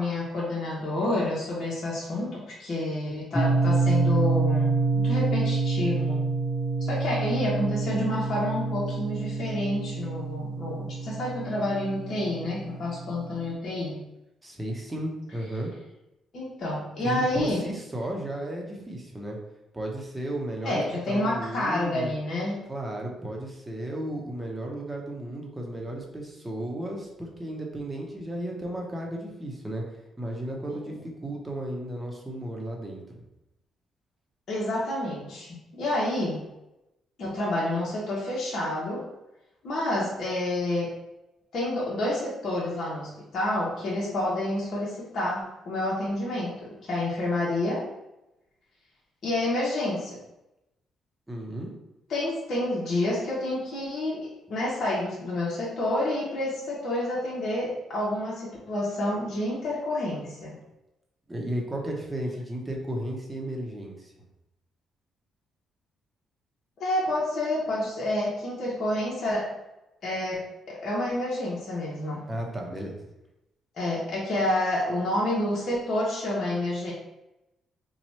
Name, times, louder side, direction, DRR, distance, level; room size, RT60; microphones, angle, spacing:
voice 1, 0.0-6.3 6.8-14.0 16.3-17.6 20.6-22.6 34.5-36.4 37.2-39.0 39.6-40.9 41.5-47.8 49.2-50.2 52.1-60.5 66.8-69.5 70.0-70.4 70.7-72.3 73.8-76.9, left 1 dB, 55° left, -6 dB, 1.0 m, -29 dB
sound 1, 3.3-13.5, right 3 dB, 15° left, 0.4 m, -27 dB
voice 2, 14.4-15.7 17.0-19.4 19.7-22.1 22.7-30.9 31.2-33.0 51.3-51.7 61.3-64.1 72.3-73.0, right 1 dB, 15° right, -1 dB, 0.9 m, -34 dB
2.9 x 2.3 x 4.2 m, 0.94 s
cardioid pair, 90°, 0 cm